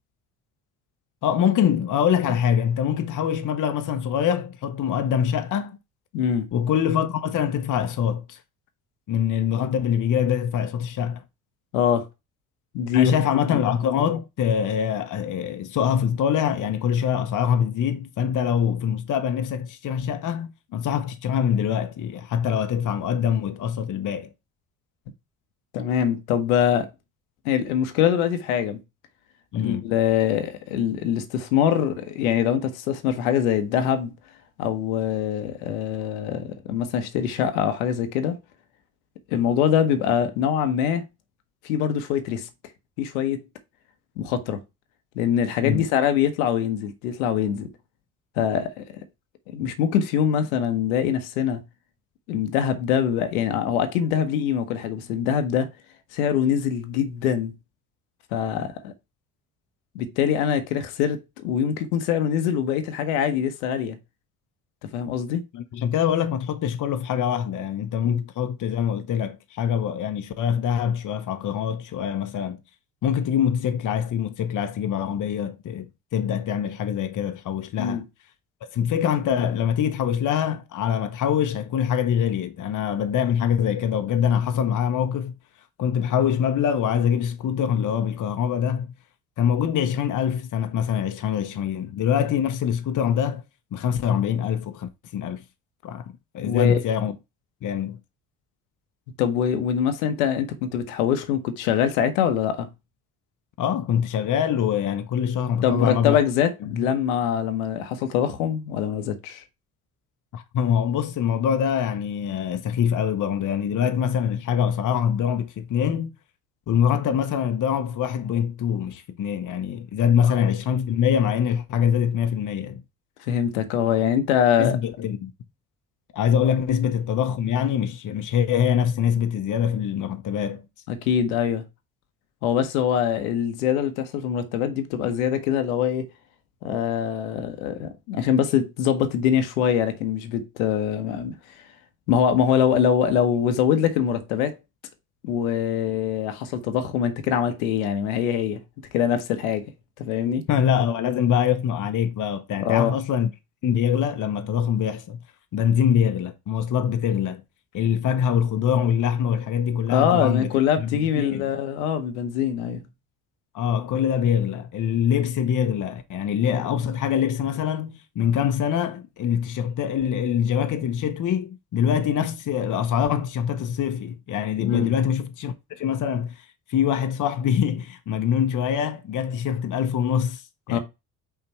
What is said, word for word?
اه ممكن اقول لك على حاجه، انت ممكن تحوش مبلغ مثلا صغير تحطه مقدم شقه، امم. وكل فتره مثلا تدفع اقساط من المرتب اللي بيجي لك ده، تدفع اقساط الشقه. اه انا دي شايف برضه. عامه العقارات آه، آه، سوقها في الطالع، يعني كل شويه اسعارها بتزيد، فانت لو في المستقبل نفسك تشتري شقه انصحك تشتريها من دلوقتي، حتى لو هتدفع مقدم وتقسط الباقي. تمام. طب آه، المشكله دلوقتي في حاجه، ال- مم. ال- الاستثمار، يعني لو انت تستثمر في حاجة زي الذهب، او آه، آه، مثلا اشتري شقة او حاجة زي كده، الموضوع ده بيبقى نوعا ما في برضو شوية ريسك، في شوية مخاطرة، لان الحاجات دي مم. سعرها بيطلع وينزل، يطلع وينزل. ف مش ممكن في يوم مثلا نلاقي نفسنا الذهب ده بيبقى، يعني هو اكيد الذهب ليه قيمة وكل حاجة، بس الذهب ده سعره نزل جدا، بالتالي انا كده خسرت، ويمكن يكون سعره نزل وبقية الحاجة عادي لسه غالية. انت فاهم قصدي؟ عشان كده بقول لك ما تحطش كله في حاجة واحدة، يعني انت ممكن تحط زي ما قلت لك حاجة ب- يعني شوية في ذهب، شوية في عقارات، شوية مثلا ممكن تجيب موتوسيكل، عايز تجيب موتوسيكل، عايز تجيب عربية، ت- تبدأ تعمل حاجة زي كده تحوش لها. مم. بس الفكرة انت لما تيجي تحوش لها، على ما تحوش هيكون الحاجة دي غليت. انا بتضايق من حاجة زي كده، وبجد انا حصل معايا موقف. كنت بحوش مبلغ وعايز اجيب سكوتر اللي هو بالكهرباء ده، كان موجود بعشرين ألف سنة مثلا عشرين عشرين، دلوقتي نفس السكوتر ده بخمسة وأربعين ألف وبخمسين ألف، زاد و سعره جامد. طب و... ومثلا انت انت كنت بتحوش له، كنت شغال ساعتها ولا لا؟ اه كنت شغال، ويعني كل شهر طب بطلع مبلغ. مرتبك زاد لما لما حصل تضخم ولا ما زادش؟ هو بص الموضوع ده يعني آه، سخيف قوي برضه، يعني دلوقتي مثلا الحاجة أسعارها اتضربت في اتنين، والمرتب مثلا اتضرب في واحد بوينت تو مش في اتنين، يعني زاد مثلا اه عشرين في المية مع إن الحاجة زادت مية في المية. فهمتك. اه يعني انت نسبة ال- عايز أقول لك نسبة التضخم يعني مش مش هي هي نفس نسبة الزيادة في المرتبات. اكيد ايوه. هو بس هو الزيادة اللي بتحصل في المرتبات دي بتبقى زيادة كده اللي هو ايه، آه عشان بس تظبط الدنيا شوية، لكن مش بت ما هو ما هو لو لو لو زود لك المرتبات وحصل تضخم، انت كده عملت ايه يعني؟ ما هي هي انت كده نفس الحاجة، انت فاهمني؟ لا هو لازم بقى يخنق عليك بقى وبتاع، انت عارف اه اصلا البنزين بيغلى لما التضخم بيحصل، بنزين بيغلى، مواصلات بتغلى، الفاكهة والخضار واللحمة والحاجات دي كلها اه طبعا ما بتغلى كلها بتيجي من ال- بالبنزين. اه بالبنزين ايوه. اه كل ده بيغلى، اللبس بيغلى، يعني اللي ابسط حاجة اللبس مثلا من كام سنة التيشيرت ال- الجواكت الشتوي دلوقتي نفس اسعار التيشيرتات الصيفي، يعني دل- امم. دلوقتي بشوف التيشيرت الصيفي مثلا، في واحد صاحبي مجنون شوية جاب تيشيرت بألف ونص. اه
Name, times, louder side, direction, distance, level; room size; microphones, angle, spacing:
voice 1, 1.2-5.8 6.5-8.4 9.1-11.2 12.9-24.3 29.5-29.9 45.6-45.9 65.5-72.6 73.0-78.0 78.6-85.3 85.8-88.9 89.4-93.4 93.7-95.4 95.8-97.1 97.6-98.0 103.6-106.2 106.7-106.8 110.3-116.1 116.7-122.8 124.6-125.3 126.1-130.6 150.5-153.3 153.6-155.2 155.5-157.4 157.7-161.5 163.5-180.4 180.7-180.8, left 8 dB, 45° left, 0.9 m, -24 dB
voice 2, 6.1-6.5 11.7-12.1 12.7-13.2 13.5-13.6 25.7-26.9 27.4-28.8 29.6-34.1 34.6-38.4 39.3-41.0 41.6-42.5 43.0-43.4 44.2-44.6 45.1-47.7 48.4-49.0 49.5-51.6 52.3-55.7 56.1-57.5 58.3-58.9 59.9-64.0 64.8-65.4 68.0-68.2 77.8-78.0 96.4-96.8 99.2-102.7 105.6-109.4 123.2-124.8 130.9-131.6 132.4-136.1 136.6-141.3 142.1-144.6 145.2-148.6 148.9-149.7 150.0-150.4 152.6-152.9 159.9-162.8 174.6-174.9 180.7-180.8, left 9 dB, 75° left, 1.1 m, -23 dB
5.7 x 3.8 x 4.5 m
hypercardioid pair, 55°, 43 cm